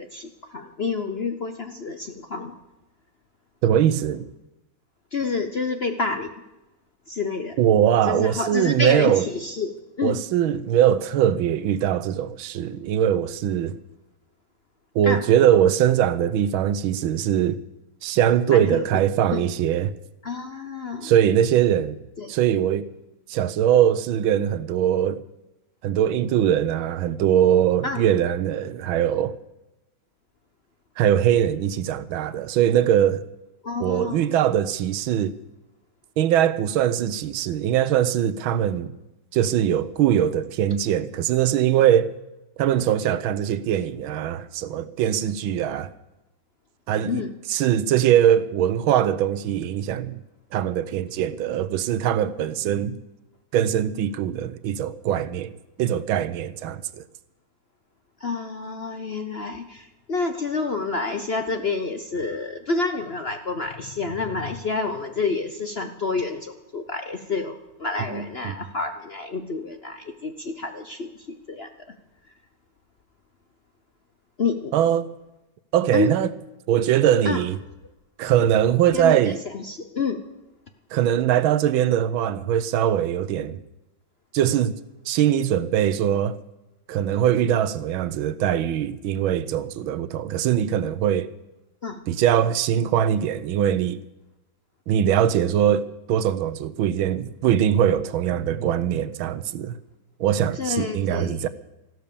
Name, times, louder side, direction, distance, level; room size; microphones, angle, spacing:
voice 1, 0.0-2.6 5.1-6.3 7.1-7.6 8.0-10.2 15.0-15.2 18.5-18.8 19.3-19.4 20.2-21.1 22.2-22.3 27.8-28.1 33.6-34.3 47.1-47.3 58.2-71.7 74.4-74.7 75.9-76.1 77.2-77.4 78.9-80.2 91.8-92.0 100.5-101.4, left 4 dB, 50° left, 0.8 m, -28 dB
voice 2, 3.6-4.3 7.6-9.2 10.0-13.8 14.9-17.6 18.0-19.9 21.0-21.9 22.3-22.9 23.3-25.2 25.8-29.4 31.0-33.2 33.8-35.3 36.2-38.9 39.3-42.2 42.6-45.9 46.9-50.2 50.5-53.0 53.5-55.5 55.8-57.0 68.1-68.5 74.7-75.1 75.7-76.3 76.7-77.6 78.2-79.4 80.9-83.6 84.3-84.8 85.1-86.4 86.9-91.3 92.1-94.0 94.9-99.8 100.2-101.5, right 10 dB, 85° right, 1.6 m, -21 dB
15.0 x 12.5 x 6.9 m
omnidirectional pair, 2.2 m